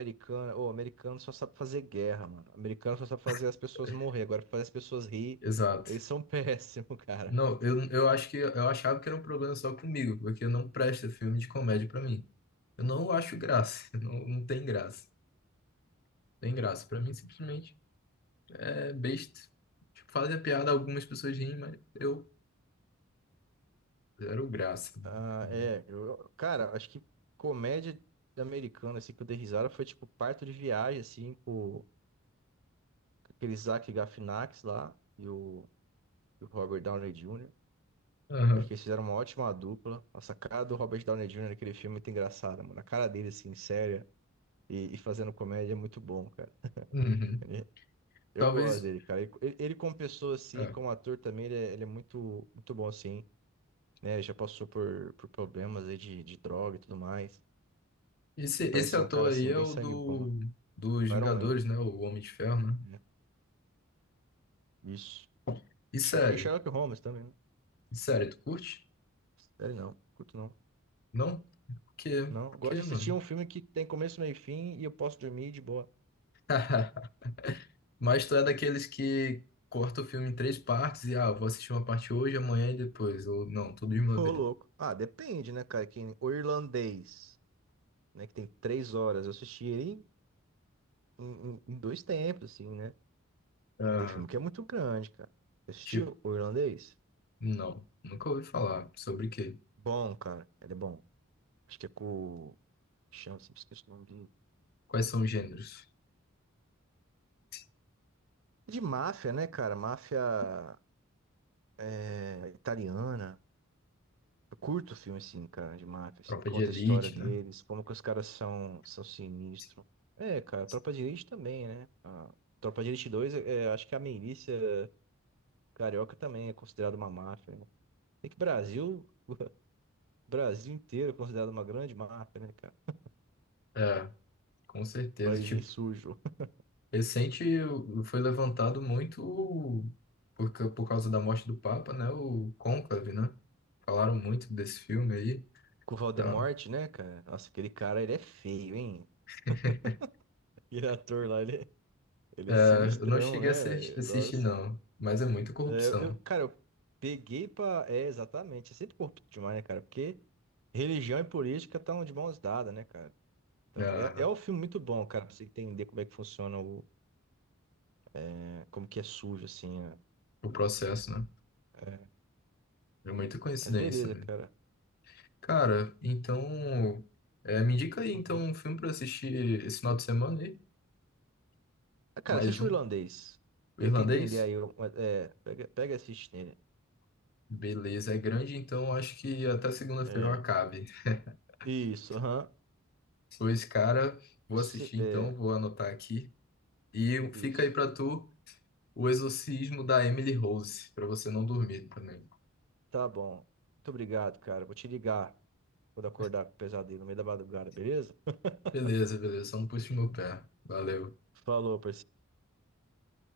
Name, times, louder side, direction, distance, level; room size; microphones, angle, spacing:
voice 1, 0.0-5.4 5.9-7.3 25.0-27.0 27.4-28.0 28.4-29.9 30.2-31.8 33.4-34.9 35.2-35.7 36.5-37.5 38.7-44.0 44.7-46.5 46.8-46.9 47.5-47.6 48.3-53.2 54.0-57.3 58.7-60.3 61.1-61.5 62.8-63.0 64.8-65.2 66.0-67.3 69.6-69.9 70.3-70.5 72.3-75.9 84.2-87.3 88.1-90.0 91.2-92.9 94.0-95.1 95.7-96.9 99.9-101.0 101.8-102.5 103.1-104.3 108.7-110.8 111.8-113.4 114.6-119.6 120.2-122.3 122.6-124.9 125.8-127.6 128.4-129.0 129.3-129.5 130.3-132.7 135.3-136.1 145.9-149.1 150.7-151.6 152.4-154.3 155.7-156.5 157.0-160.1 160.7-163.1 163.8-166.8 168.1-170.0 171.8-172.1 173.7-174.5 178.3-178.4 182.2-183.4 183.8-186.5 190.1-190.4 191.6-192.5 194.5-195.3 197.3-197.5 202.9-203.4 203.8-205.3 206.0-208.8 211.5-212.0, right 5 dB, 75° right, 0.5 m, -36 dB
voice 2, 5.4-6.0 7.3-12.2 12.8-15.0 16.4-17.7 18.5-19.5 20.1-22.3 24.2-25.1 25.4-25.7 38.3-38.7 46.9-47.5 48.4-48.8 50.5-50.7 58.4-62.9 65.5-65.6 65.9-66.5 67.9-68.8 71.1-71.4 71.7-72.4 72.7-73.1 76.5-77.7 78.0-79.4 79.7-84.4 93.8-94.2 95.9-96.1 97.4-99.6 104.9-105.8 107.5-107.6 116.3-117.4 119.6-119.7 133.7-134.1 134.7-135.6 136.9-139.9 140.4-143.3 143.9-145.4 146.2-146.4 149.3-150.0 152.5-156.1 163.8-164.2 170.4-171.3 173.0-174.3 175.1-175.2 175.4-177.0 177.4-180.6 182.3-182.7 183.8-184.4 187.5-191.4 193.4-194.2 194.5-196.3 196.9-198.3 199.0-202.3 206.2-206.3 208.7-210.4 210.7-211.1, left 3 dB, 45° left, 0.5 m, -31 dB
12.0 x 10.5 x 4.7 m
head